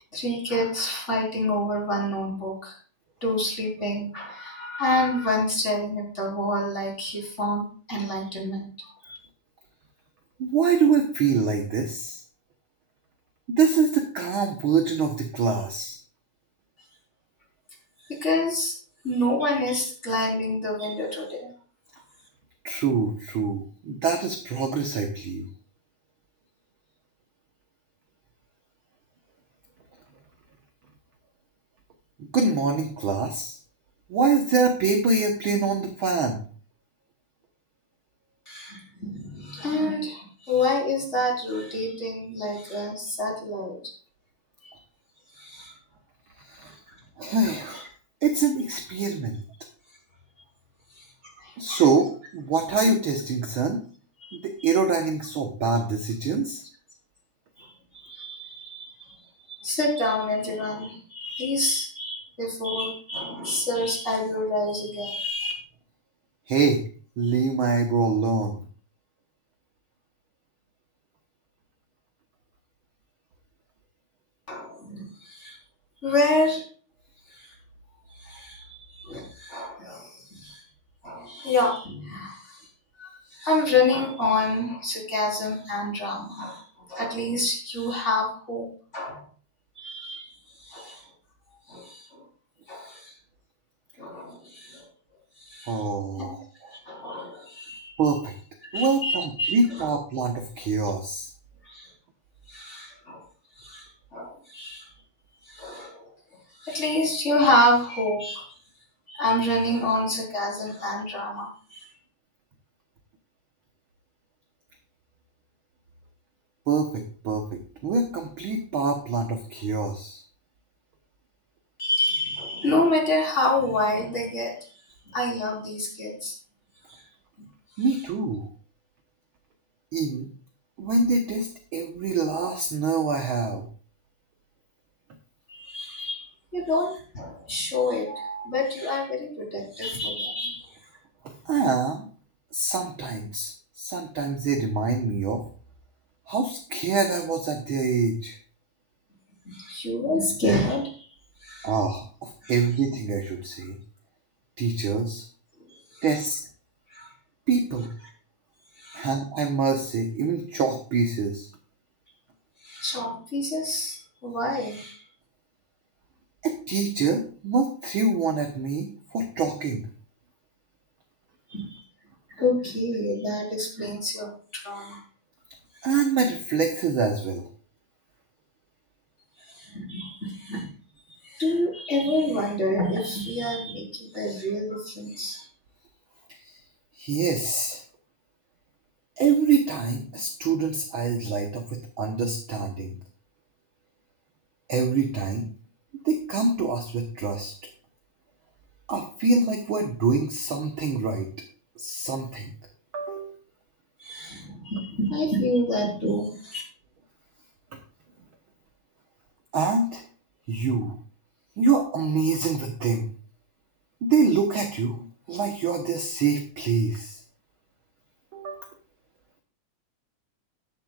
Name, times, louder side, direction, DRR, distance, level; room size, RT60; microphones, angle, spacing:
voice 1, 0.0-2.8 3.2-7.6 7.9-8.7 9.0-9.2 18.2-18.7 19.0-21.5 38.5-43.8 44.6-44.7 45.4-45.7 51.4-51.5 54.3-54.4 57.6-57.7 57.9-58.9 59.5-65.5 74.5-75.6 76.0-76.6 77.4-77.5 78.2-80.6 81.0-82.6 83.0-86.6 86.9-88.7 88.9-89.2 89.8-90.3 90.6-91.0 91.7-92.2 92.7-93.1 94.0-94.8 95.4-95.8 96.2-96.4 96.9-98.0 98.7-99.5 99.8-99.9 101.6-101.9 102.5-103.2 103.6-104.9 105.5-106.0 106.6-108.5 109.1-111.8 121.8-124.5 125.1-126.3 135.5-140.7 149.5-150.9 151.4-151.7 152.4-152.5 155.7-155.8 156.9-157.0 158.8-159.1 162.6-165.0 171.5-171.8 172.4-175.0 179.6-180.7 181.2-185.5 204.0-206.6, left 1 dB, 20° left, -3 dB, 4.5 m, -27 dB
voice 2, 10.4-12.2 13.5-16.0 22.6-25.5 32.3-33.6 34.1-36.4 46.4-46.7 47.2-47.9 48.2-49.4 51.2-51.3 51.6-53.8 54.3-56.6 66.5-66.8 67.2-68.6 95.7-96.7 98.0-98.3 98.7-101.3 116.7-120.2 127.8-128.5 129.9-130.3 130.8-133.6 141.2-142.1 142.5-145.4 146.3-148.4 151.6-153.8 154.6-155.2 156.0-156.4 157.5-157.9 158.9-161.5 166.4-169.8 175.8-177.5 186.4-186.6 187.0-187.8 189.2-193.0 194.7-195.5 196.0-197.5 198.9-201.3 201.8-202.5 202.9-203.4 209.5-210.0 210.5-211.0 211.6-213.1 214.0-215.0 215.3-217.2 218.3-218.7, right 4 dB, 60° right, 4 dB, 1.4 m, -25 dB
13.5 x 11.5 x 2.4 m, 0.40 s
omnidirectional pair, 3.6 m